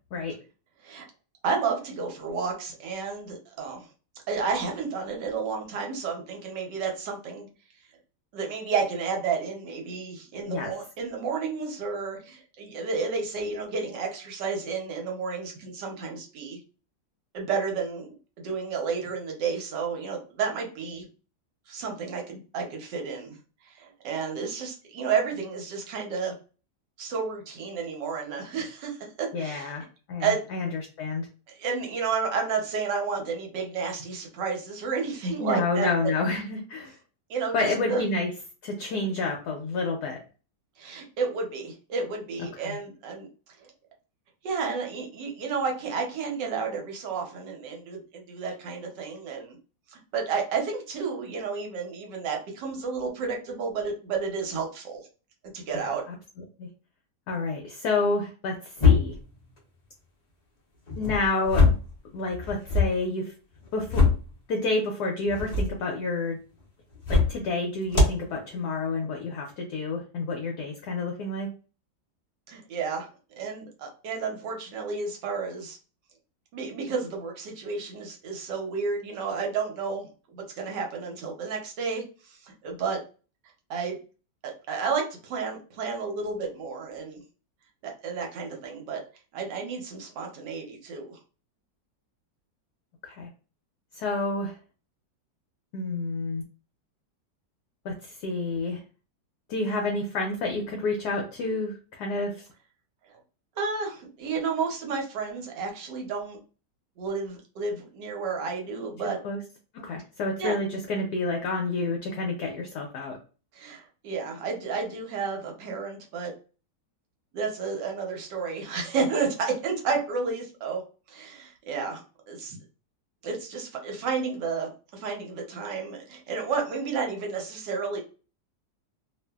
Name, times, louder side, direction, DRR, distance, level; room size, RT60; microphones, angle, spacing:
voice 1, 1.4-3.9 4.3-7.5 8.3-16.6 17.3-21.1 21.7-23.4 23.6-26.3 27.0-29.7 30.2-30.4 31.5-35.9 37.3-38.0 40.8-43.3 43.6-43.7 44.4-49.6 49.9-55.0 55.5-56.0 72.5-73.1 73.4-75.8 76.5-83.0 83.7-84.0 84.4-87.2 87.8-89.0 89.3-91.2 103.6-106.4 107.0-109.2 110.4-110.6 113.5-116.3 117.3-120.8 121.1-122.6 123.2-128.0, right 5 dB, 80° right, 1 dB, 1.3 m, -31 dB
voice 2, 29.3-31.3 35.4-36.9 37.5-38.3 38.6-40.2 42.6-42.8 55.7-56.1 56.6-56.7 57.3-59.2 61.0-61.7 62.1-63.3 63.7-64.1 64.5-66.4 67.1-71.5 93.0-93.3 93.9-94.6 95.7-96.4 97.8-98.8 99.5-102.5 109.2-109.4 109.7-113.2, left 3 dB, 70° left, 2 dB, 1.0 m, -29 dB
sound 1, 58.8-59.3 60.9-61.9 62.3-62.9 63.5-64.3 65.2-65.8 66.9-67.4 67.9-68.2, left 4 dB, 50° left, 0.4 m, -22 dB
2.7 x 2.5 x 2.2 m, 0.35 s
omnidirectional pair, 1.9 m